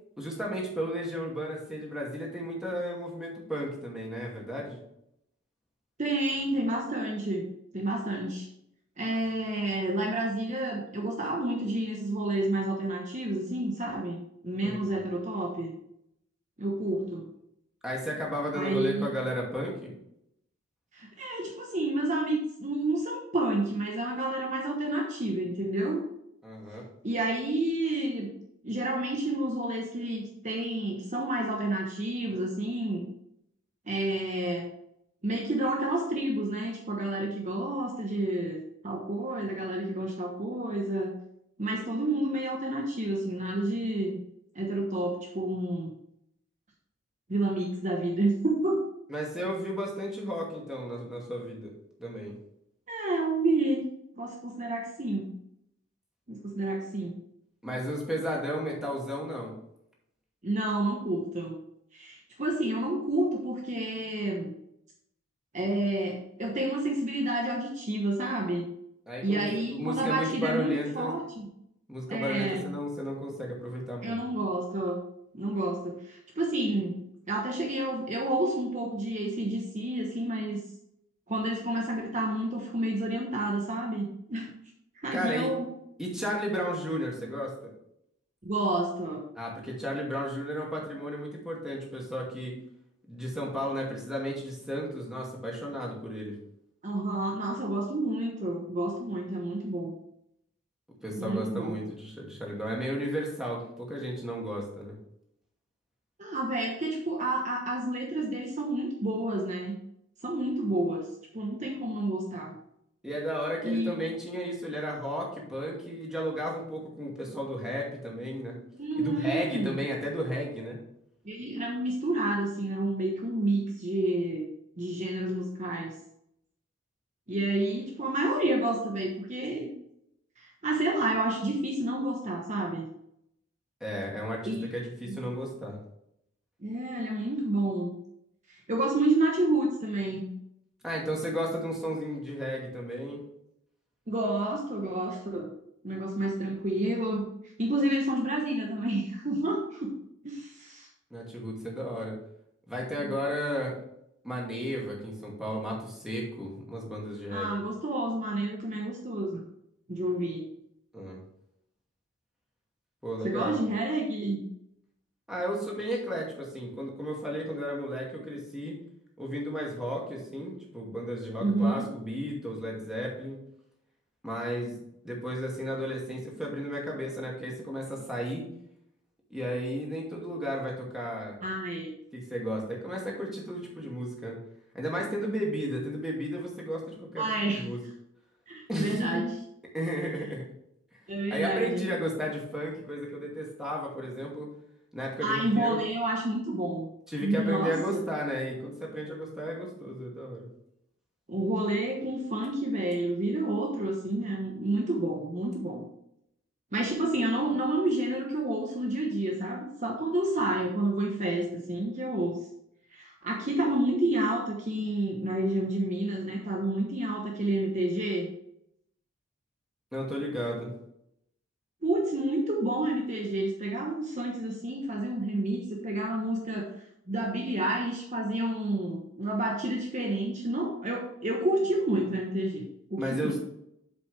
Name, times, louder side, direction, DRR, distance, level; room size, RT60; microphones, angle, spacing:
voice 1, 0.2-4.8 14.6-15.0 17.8-19.9 26.4-26.9 49.1-51.7 52.0-52.3 57.6-59.5 69.1-71.1 71.9-74.2 85.1-85.5 86.0-87.7 89.4-92.5 93.1-96.3 101.0-104.9 113.0-118.6 119.0-120.8 133.8-135.8 140.8-143.2 151.1-152.1 152.7-153.7 154.2-157.5 160.9-161.2 163.0-163.6 165.3-168.8 169.2-173.4 174.2-174.8 175.0-178.5 179.3-181.4 182.1-184.4 184.7-187.8 188.7-189.2 189.7-190.5 191.3-194.5 194.9-195.8 197.1-200.5 219.9-220.7 233.0-233.4, equal, 5° right, -3 dB, 2.3 m, -34 dB
voice 2, 6.0-7.5 7.7-8.5 9.0-14.2 14.4-15.7 16.6-17.3 18.5-19.1 20.9-26.0 27.0-28.3 28.6-33.1 33.9-34.7 35.2-41.2 41.6-44.2 44.5-45.9 47.3-48.8 52.9-53.8 54.2-55.3 56.3-57.1 60.4-61.6 61.9-64.5 65.5-68.7 69.2-71.5 72.1-72.7 74.0-75.0 75.3-80.6 81.3-84.5 85.0-85.7 88.4-89.2 96.8-100.0 101.2-101.8 106.2-109.8 110.2-111.1 111.3-112.6 113.6-114.0 118.8-119.8 121.2-124.4 124.8-126.0 127.3-129.7 130.4-132.9 134.5-134.7 135.0-135.2 136.6-138.0 138.5-140.3 144.1-145.5 145.8-147.3 147.6-149.9 150.2-150.9 153.0-153.1 157.3-159.4 159.9-160.5 163.2-164.5 171.4-171.9 181.4-182.0 187.2-187.6 188.5-189.3 191.1-191.9 195.2-196.9 197.2-198.0 201.3-205.9 206.7-212.4 212.9-218.3 221.8-226.7 227.1-233.4, right 1 dB, 35° right, 0 dB, 1.1 m, -30 dB
7.7 x 7.6 x 3.4 m, 0.75 s
head